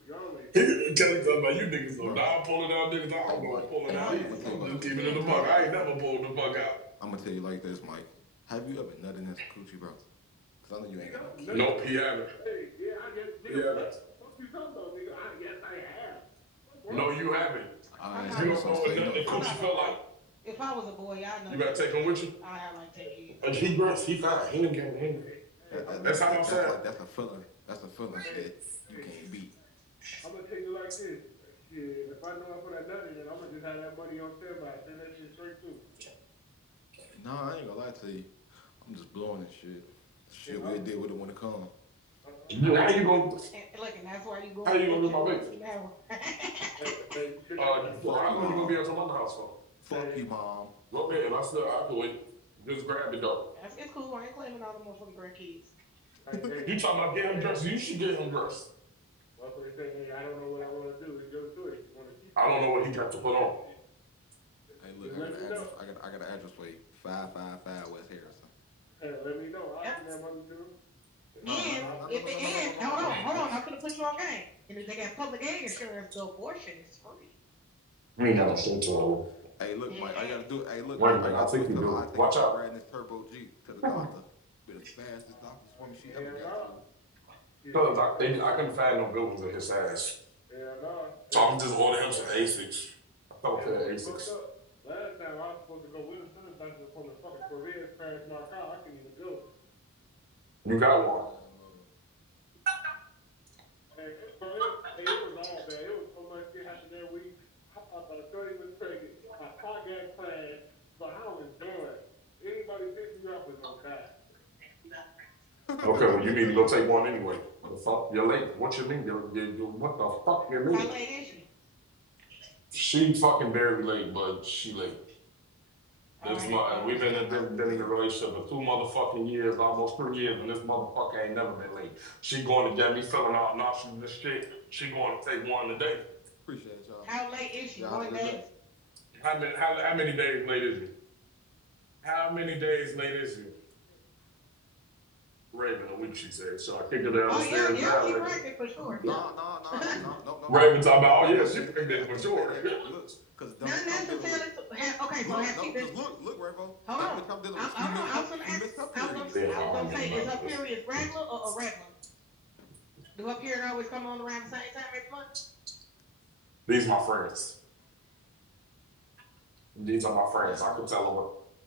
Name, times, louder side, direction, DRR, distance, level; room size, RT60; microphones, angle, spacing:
voice 1, 0.0-0.9 1.2-1.4 11.0-11.7 12.2-13.9 14.2-16.2 16.7-17.4 18.3-18.5 19.1-19.4 22.9-23.1 23.4-23.6 23.9-24.0 25.1-26.1 28.2-28.4 28.8-29.1 29.6-29.7 30.2-35.8 40.5-41.0 42.2-42.6 46.8-48.6 49.9-50.2 56.2-57.5 59.4-62.5 63.2-63.5 64.7-65.7 69.0-70.7 71.3-71.5 71.8-72.0 78.5-78.6 85.3-86.7 87.6-88.4 90.5-91.5 91.9-92.3 93.5-94.5 94.8-99.5 103.9-107.3 107.7-110.6 111.0-112.0 112.4-114.1 117.9-118.0, left 1 dB, 20° left, -1 dB, 0.8 m, -41 dB
voice 2, 0.5-6.7 9.4-9.5 11.5-12.3 13.5-13.8 16.9-17.7 18.3-19.9 21.5-22.3 23.4-25.2 26.0-26.7 28.1-28.3 30.0-30.2 42.5-43.5 44.6-45.4 47.6-49.5 50.9-52.1 52.6-53.4 56.7-58.6 62.4-63.5 73.1-73.2 78.2-79.2 81.0-82.5 83.8-84.1 87.7-90.1 91.3-92.9 93.4-94.0 100.6-101.2 102.7-103.0 104.6-104.7 105.1-105.2 114.8-115.0 115.8-117.4 117.8-120.9 122.7-124.9 126.2-134.4 134.7-136.0 139.1-140.8 142.0-143.5 145.5-148.3 149.9-150.1 150.5-152.9 154.8-154.9 159.3-160.2 166.7-167.5 169.8-171.2, right 1 dB, 40° right, 1 dB, 0.8 m, -28 dB
voice 3, 3.2-5.9 7.0-8.1 8.5-10.0 10.6-11.9 17.9-19.5 25.7-28.5 28.9-29.5 37.1-38.3 38.5-39.8 40.3-41.7 48.1-48.7 49.8-50.7 51.1-51.5 56.4-56.5 64.8-68.4 71.4-73.4 78.5-78.7 79.6-84.1 84.7-86.8 101.3-101.8 115.7-116.5 117.3-117.4 119.3-119.4 126.4-126.5 127.0-127.9 136.5-137.1 137.8-138.4 143.9-144.0 149.0-153.0 153.4-154.4 155.2-156.7 157.0-159.3 162.6-162.7 170.4-171.0, left 5 dB, 65° left, 8 dB, 0.4 m, -39 dB
voice 4, 3.8-5.9 18.1-18.8 19.3-19.9 20.4-23.7 43.5-47.2 47.6-47.7 53.5-55.6 69.8-69.9 71.5-77.3 79.9-80.4 116.1-116.6 120.7-121.4 126.2-126.9 137.0-138.4 147.3-149.2 149.7-150.0 153.6-155.9 156.9-157.2 157.5-161.9 163.2-165.3, left 1 dB, 5° right, -3 dB, 0.4 m, -37 dB
3.6 x 2.7 x 3.8 m, 0.67 s
head